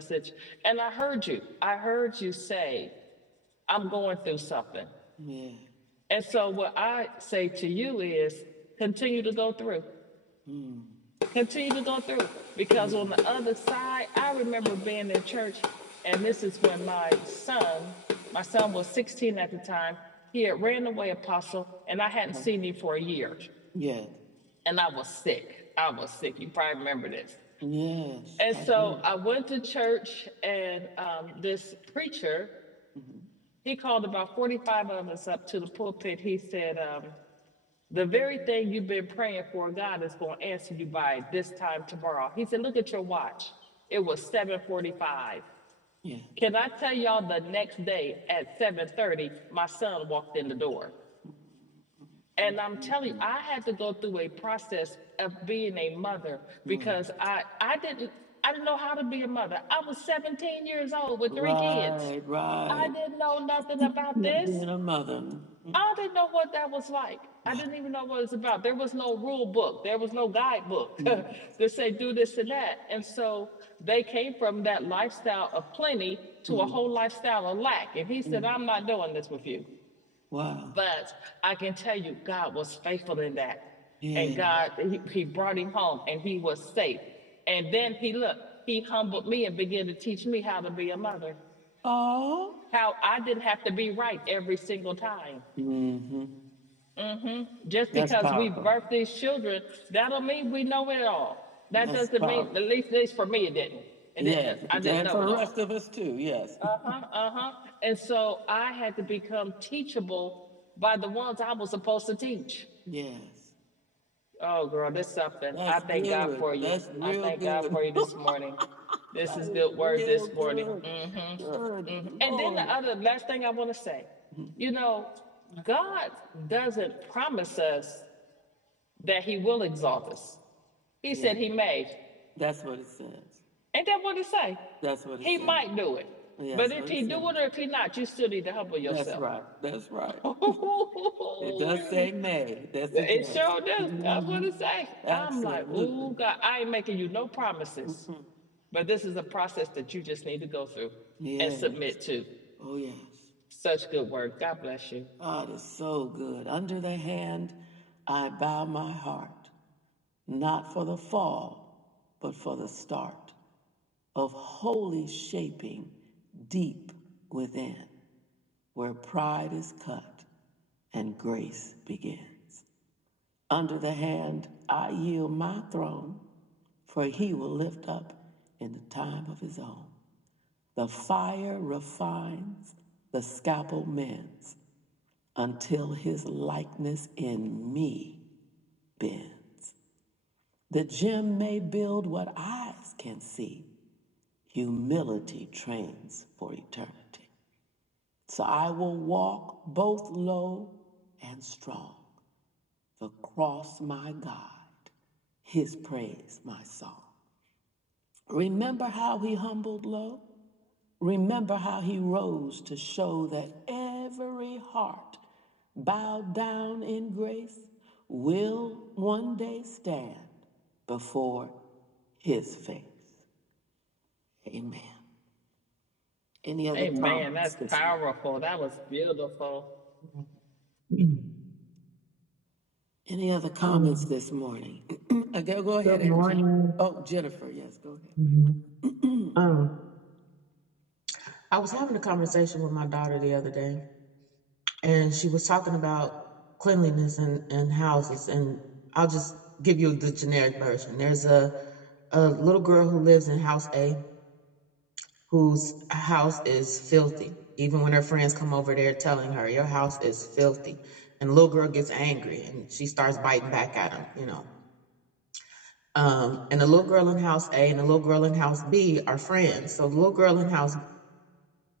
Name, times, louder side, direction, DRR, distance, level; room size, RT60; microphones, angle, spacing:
voice 1, 0.0-2.9 3.7-4.9 6.1-8.4 8.8-9.8 11.3-12.3 12.6-15.6 16.0-17.9 18.3-20.0 20.3-23.3 24.6-27.3 28.4-32.5 33.6-37.1 37.9-43.5 43.9-45.4 46.4-50.9 52.4-54.9 55.2-58.1 58.4-61.9 62.7-64.5 65.7-67.2 67.5-76.2 76.4-79.6 80.7-83.6 84.1-87.0 87.5-88.4 88.7-91.3 92.7-95.4 97.0-101.4 101.7-103.8 104.2-105.5 106.6-107.5 107.8-110.3 110.8-112.6 114.3-116.7 117.0-118.5 119.1-121.5 121.9-124.0 124.6-125.1 125.5-127.9 129.0-130.3 131.0-131.9 133.7-134.6 135.2-136.0 136.5-139.2 140.2-142.1 142.9-148.0 148.7-150.9 151.4-152.2 153.6-155.1 226.7-229.6, right 1 dB, 20° left, 5 dB, 1.1 m, -30 dB
voice 2, 5.2-5.6 10.5-10.9 12.8-13.0 22.3-22.5 23.7-24.1 27.6-29.0 32.9-33.3 46.0-46.3 51.2-51.3 52.0-52.1 52.4-53.2 56.6-56.9 61.3-62.9 63.8-65.8 67.4-67.6 71.0-71.2 76.5-76.7 78.2-78.5 80.3-80.8 84.0-84.5 91.8-92.5 95.6-96.3 97.9-98.7 101.8-102.5 104.2-106.5 106.8-106.9 112.9-113.3 115.5-120.8 121.4-122.7 124.3-124.5 131.1-131.4 132.4-133.2 134.8-135.6 136.4-137.3 138.8-140.2 140.5-140.6 141.4-143.4 143.8-144.5 145.0-146.1 147.8-148.3 151.2-151.7 152.6-153.1 155.2-159.3 160.3-161.6 162.2-163.2 164.1-165.9 166.3-166.8 167.3-167.8 168.8-170.1 170.9-172.3 173.5-176.2 176.9-178.0 178.6-179.9 180.8-182.6 183.1-184.3 185.4-188.1 189.0-189.4 190.7-193.6 194.5-197.3 198.3-200.7 201.2-201.9 203.0-203.1 203.4-204.6 205.5-207.0 208.3-210.2 211.0-215.0 215.8-217.5 218.1-220.2 220.9-221.5 222.2-222.8 224.4-225.0 226.4-227.3 233.1-236.4 236.8-238.1 238.8-239.4, right 2 dB, 20° right, 7 dB, 0.9 m, -32 dB
sound 1, 11.2-18.9, left 6 dB, 65° left, 1.0 m, -31 dB
voice 3, 233.6-234.0 235.8-236.7 238.2-238.6 239.4-239.7 241.1-243.8 244.7-246.1 246.6-248.6 248.9-249.3 249.6-251.5 252.1-254.0 255.3-264.4 265.5-270.8, right 6 dB, 75° right, 7 dB, 0.8 m, -24 dB
28.5 x 19.0 x 5.8 m, 1.5 s
wide cardioid pair, 70°, 32 cm